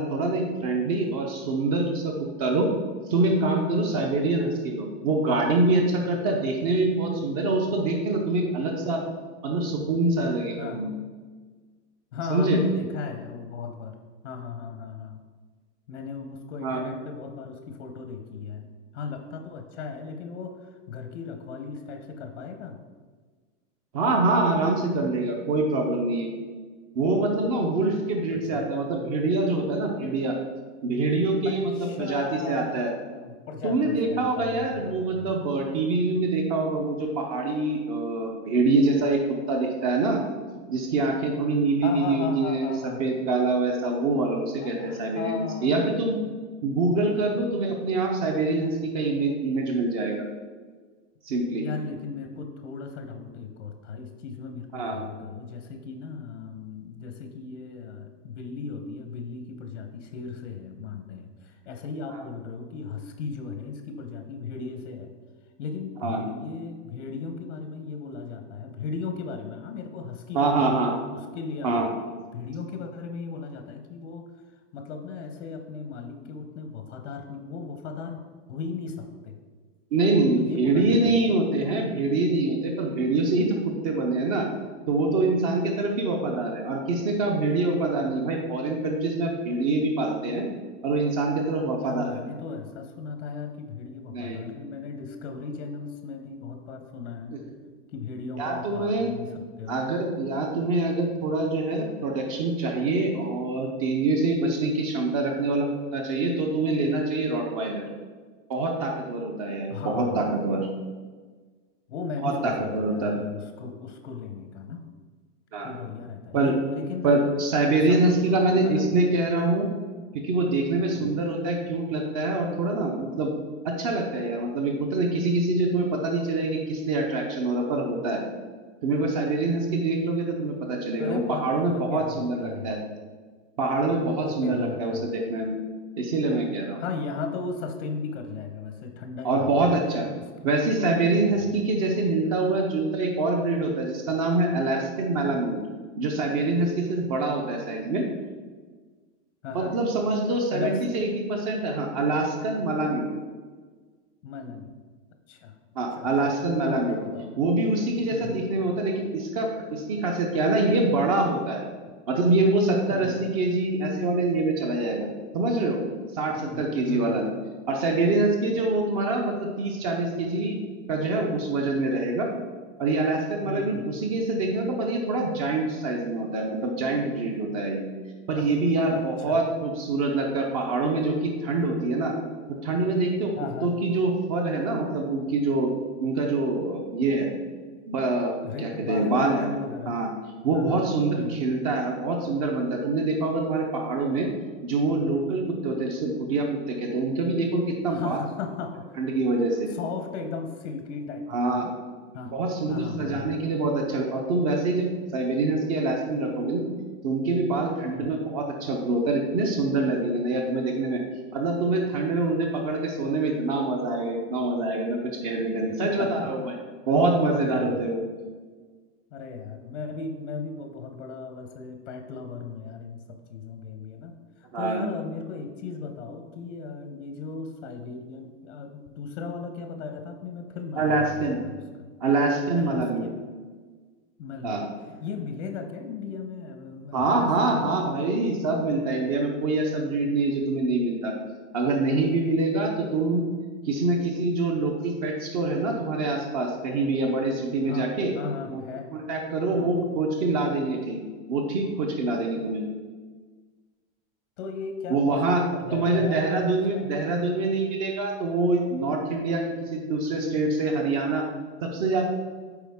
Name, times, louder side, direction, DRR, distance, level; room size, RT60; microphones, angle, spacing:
voice 1, 0.0-2.1 2.4-2.7 3.1-9.0 9.4-10.9 12.3-12.6 16.6-16.8 23.9-26.3 26.9-30.4 30.8-32.9 33.6-39.2 39.5-40.2 40.7-42.7 43.0-46.1 46.6-50.3 51.2-51.6 54.7-55.0 62.1-62.2 66.0-66.2 70.3-70.9 71.6-71.9 79.9-84.5 84.9-90.5 90.8-92.2 94.1-94.4 98.4-99.1 99.7-107.8 108.5-110.7 112.2-113.1 115.5-115.7 116.3-116.5 117.0-119.7 120.1-123.3 123.6-128.2 128.8-132.8 133.6-135.6 136.0-136.8 139.2-140.0 140.4-145.6 146.0-148.0 149.5-153.1 155.8-157.0 157.4-161.6 162.1-165.1 165.3-165.8 166.1-167.2 167.7-170.6 170.9-172.3 172.8-177.8 178.3-182.1 182.6-183.3 183.6-185.7 186.0-187.3 187.9-189.5 189.9-190.1 190.4-194.3 194.6-198.2 199.0-199.7 201.3-201.7 202.3-206.7 207.0-211.0 211.3-216.6 216.9-218.0 224.5-224.9 230.8-231.4 232.0-233.1 234.4-234.6 236.9-241.1 241.5-243.3 243.7-248.1 248.5-248.6 248.9-251.0 251.3-252.6 254.9-255.4 255.7-261.2 261.6-262.1, right 2 dB, 30° right, 2 dB, 0.6 m, -25 dB
voice 2, 12.1-15.2 15.9-18.7 18.9-22.8 28.3-28.7 31.4-35.3 41.8-43.0 44.6-45.9 51.6-65.1 65.6-72.0 72.3-74.3 74.7-79.4 80.0-81.2 91.8-97.4 97.9-99.9 109.7-110.3 111.9-114.8 115.6-117.4 117.7-118.9 120.9-121.2 131.0-132.8 134.2-135.1 136.8-140.5 141.3-141.5 149.4-149.8 150.5-150.8 154.2-154.8 155.3-155.6 155.9-157.3 158.1-158.4 162.9-163.2 166.4-167.2 173.4-173.9 178.4-178.5 178.9-179.4 183.4-183.7 188.4-190.0 190.5-190.8 191.1-191.4 197.9-199.0 199.7-201.7 202.1-202.3 202.7-203.4 207.9-208.1 215.8-216.5 217.3-217.9 219.1-231.9 232.6-233.2 234.2-237.6 247.7-248.9 249.5-249.7 254.4-256.9, left 5 dB, 85° left, 6 dB, 0.9 m, -36 dB
8.1 x 4.7 x 3.5 m, 1.4 s
supercardioid pair, 175°, 36 cm